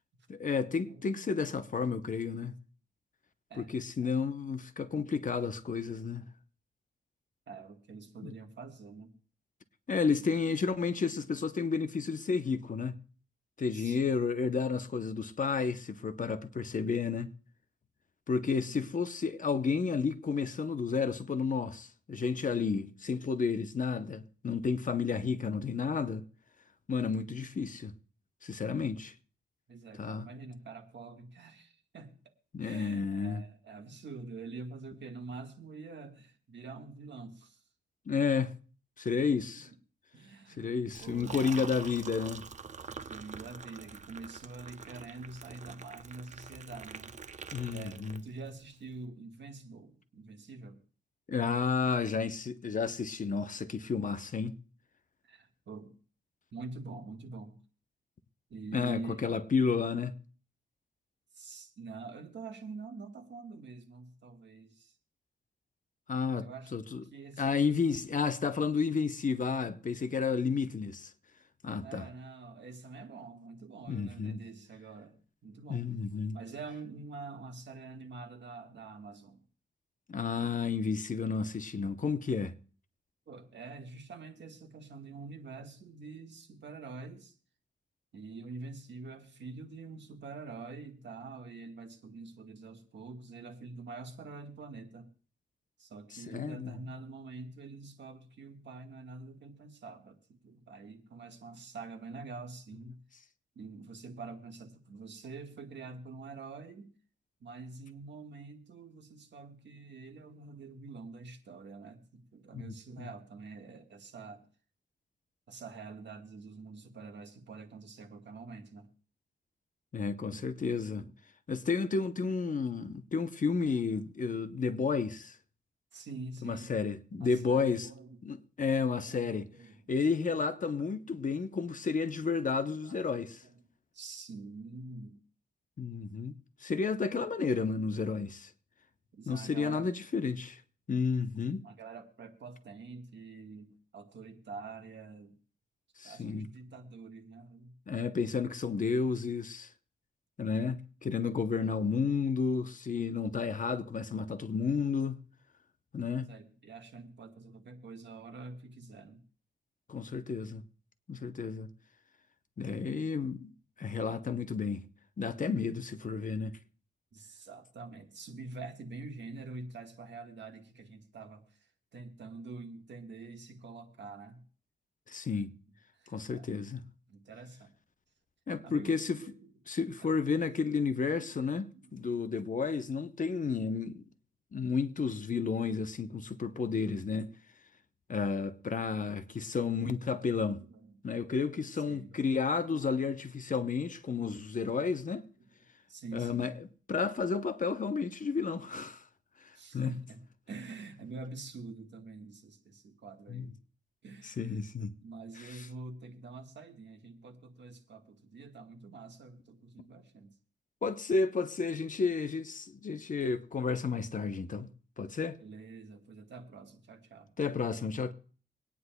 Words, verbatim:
É, tem, tem que ser dessa forma, eu creio, né? É, Porque senão fica complicado as coisas, né? é o que eles poderiam fazer, né? É, eles têm, geralmente essas pessoas têm o benefício de ser rico, né? Ter Sim. dinheiro, herdar as coisas dos pais, se for parar para perceber, né? Porque se fosse alguém ali começando do zero, supondo nós, gente ali, sem poderes, nada, não tem família rica, não tem nada, mano, é muito difícil, sinceramente, Pois é, cara. tá? Imagina um cara pobre, cara. É, É, é absurdo. Ele ia fazer o quê? No máximo ia virar um vilão. é, seria isso, seria isso, um Pô, coringa da vida, né? Coringa da vida, que começou ali querendo sair da margem da sociedade, né? É, tu Uhum. já assistiu Invincible? Invencível? Ah, já, insi- já assisti, nossa, que filmaço, hein? Pô, muito bom, muito bom. É, com E aquela pílula, lá, né? s- não, eu tô achando que não, não tá falando do mesmo, talvez. Ah, Eu acho tô- tô- que ah, esse. Inven- ah, você tá falando do Invencível. Ah, pensei que era Limitless. Ah, É, tá. não, esse também é bom, muito bom. Eu lembrei Uhum, desse agora. Muito bom. uhum. Mas é um- uma, uma série animada da, da Amazon. Ah, Invencível eu não assisti, não. Como que é? Pô, é justamente essa questão de um universo de super-heróis. E o Invencível é filho de um super-herói e tal. E ele vai descobrindo os poderes aos poucos. Ele é filho do maior super-herói do planeta. Só que em Sério? determinado momento ele descobre que o pai não é nada do que ele pensava. Tipo, aí começa uma saga bem legal, assim. E você para para pensar, tipo, você foi criado por um herói, mas em um momento você descobre que ele é o verdadeiro vilão da história, né? Tipo, é meio Uhum. surreal também é essa, essa realidade dos mundos super-heróis que pode acontecer a qualquer momento, né? É, com certeza. Mas tem, tem, um, tem, um, tem um filme, eh, The Boys, Sim, tem uma sim. série. A The série. Boys é uma série. Ele relata muito bem como seria de verdade os heróis. Sim. Uhum. Seria daquela maneira, mano, os heróis. Não São a seria nada galera, diferente. Uhum. uma galera prepotente, autoritária, quase uns Sim. ditadores, né? É, pensando que são deuses, né? Querendo governar o mundo. Se não tá errado, começa a matar todo mundo, Pois né? é, e achando que pode fazer qualquer coisa a hora que quiser, né? Com certeza. Com certeza. Daí relata muito bem. Dá até medo se for ver, né? Exatamente. Subverte bem o gênero e traz para a realidade aqui que a gente estava tentando entender e se colocar, né? Sim, com É, certeza. interessante. É porque Amigo, se, se for ver naquele universo, né, do The Boys, não tem eh, muitos vilões assim com superpoderes, né, para que são muito apelão, né? Eu creio que são sim, criados ali artificialmente como os heróis, né, sim, sim. para fazer o papel realmente de vilão, né? É meio absurdo também esse, esse quadro aí. Sim, sim. Mas eu vou ter que dar uma saidinha. A gente pode continuar esse papo outro dia, tá muito massa, eu tô curtindo bastante. Pode ser, pode ser. A gente, a gente, a gente conversa mais tarde, então. Pode ser? Beleza, pois até a próxima. Tchau, tchau. Até a próxima. Tchau.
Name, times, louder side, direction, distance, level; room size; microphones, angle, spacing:
voice 1, 0.3-2.5 3.6-6.2 8.2-8.3 9.9-13.0 13.6-17.3 18.3-26.2 26.9-27.9 28.4-29.1 30.0-30.3 32.5-33.4 38.1-38.6 39.0-39.7 40.6-42.4 47.5-48.2 51.3-54.5 58.7-60.1 66.1-67.0 67.4-71.1 71.6-72.0 73.9-74.4 75.7-76.4 80.1-82.5 96.3-96.8 112.5-113.1 119.9-121.1 121.5-125.4 126.4-127.9 128.2-129.5 129.9-133.4 135.8-138.5 139.3-140.6 140.9-141.7 146.0-146.5 147.9-149.7 150.4-155.2 155.9-156.3 159.9-160.6 161.1-161.7 162.6-164.8 165.2-166.5 175.1-175.5 176.1-176.8 178.5-179.2 179.7-181.7 181.9-184.0 184.5-187.3 188.1-190.6 191.0-195.2 196.1-199.0 199.4-199.9 203.3-203.5 204.2-205.0 205.4-205.7 210.8-214.7 215.0-215.4 217.4-218.1, left 5 dB, 40° left, 0.7 m, -32 dB
voice 2, 0.8-1.9 3.5-3.7 4.0-4.1 7.5-9.1 10.1-10.3 13.7-14.2 18.7-18.8 29.7-32.2 32.6-37.6 40.1-41.7 42.9-50.8 55.2-56.0 56.5-57.6 58.5-59.3 61.3-64.9 66.4-66.8 67.1-68.2 71.8-75.9 76.2-79.4 83.3-87.3 88.1-95.1 95.8-103.0 103.5-106.9 107.4-114.5 115.5-118.9 120.3-121.1 125.9-126.8 127.1-128.2 129.0-129.7 130.3-131.4 131.7-131.8 132.2-133.1 133.4-133.7 133.9-135.2 139.1-139.9 141.6-145.3 146.0-147.8 156.2-159.2 167.1-171.6 171.9-174.4 175.9-176.6 177.1-177.7 178.6-179.5 180.0-181.6 181.8-182.0 189.9-190.9 191.5-192.1 192.7-193.0 195.4-195.5 195.9-196.5 199.5-200.2 200.5-203.6 204.0-204.7 205.0-210.3 215.4-217.3, right 3 dB, 65° right, 1.5 m, -46 dB
Liquid, 40.9-48.6, right 5 dB, 40° right, 0.6 m, -46 dB
24.5 x 9.7 x 2.2 m
wide cardioid pair, 100°, 20 cm